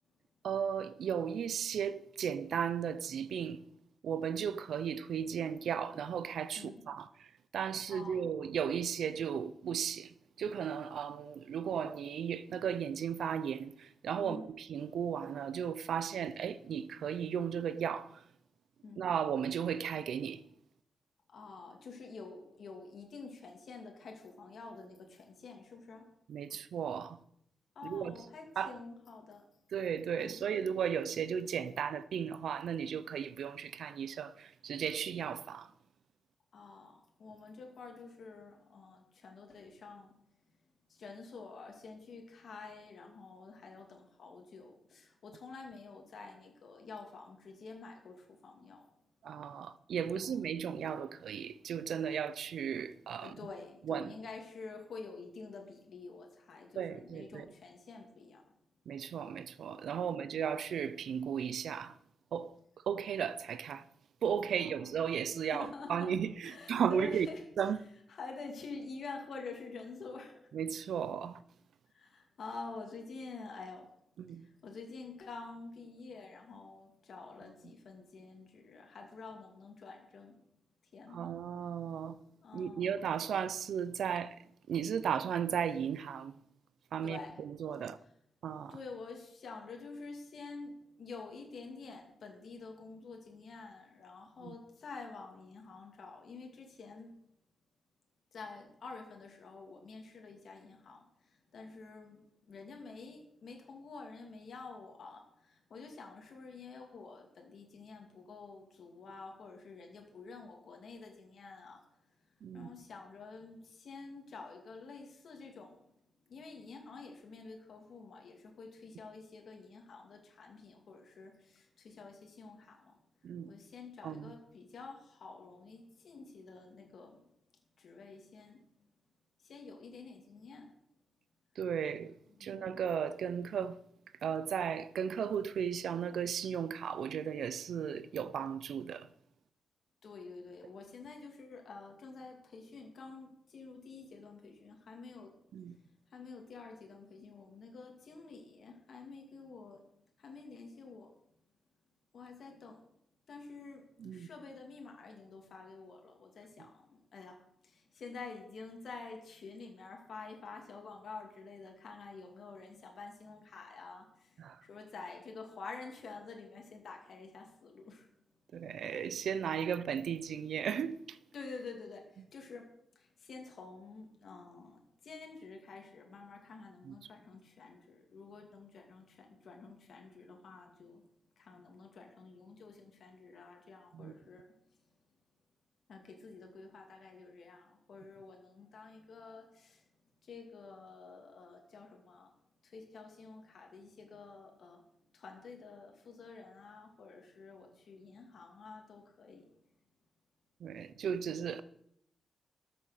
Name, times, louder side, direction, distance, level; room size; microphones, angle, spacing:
voice 1, 0.4-3.6 4.0-18.2 19.0-20.4 26.3-27.2 27.8-28.3 28.6-28.7 29.7-35.7 49.2-53.4 53.8-54.1 56.8-57.5 58.9-62.0 62.3-62.6 62.9-63.9 64.2-67.3 67.6-67.8 70.5-71.4 74.2-74.5 81.1-82.2 82.5-86.4 86.9-88.0 88.4-88.7 94.4-94.6 112.4-112.7 123.2-123.5 124.0-124.3 131.6-133.8 134.2-139.1 145.5-145.8 154.0-154.3 156.6-156.7 164.4-164.6 168.5-171.2 176.8-176.9 183.9-184.1 200.6-201.6, right 8 dB, 75° right, 0.7 m, -35 dB
voice 2, 7.9-8.3 14.2-14.5 18.8-19.0 21.3-26.0 27.7-29.4 30.2-30.4 36.5-40.1 40.9-48.9 50.0-50.5 53.2-58.4 60.0-60.2 64.6-64.9 65.4-66.1 66.4-67.4 68.1-70.5 71.9-73.9 74.4-80.4 80.9-81.3 82.4-82.9 87.0-87.3 88.7-97.1 98.3-111.8 112.5-115.9 116.3-123.0 123.5-127.2 127.8-128.6 129.4-130.7 132.3-132.8 140.0-145.3 146.1-149.8 150.2-151.1 152.1-152.8 153.3-168.1 171.3-172.7 172.9-181.0 181.4-184.4 185.9-189.8 190.2-192.3 192.6-194.8 195.1-199.5, left 4 dB, 60° left, 2.5 m, -49 dB
13.5 x 7.0 x 6.5 m
wide cardioid pair, 135°, 0 cm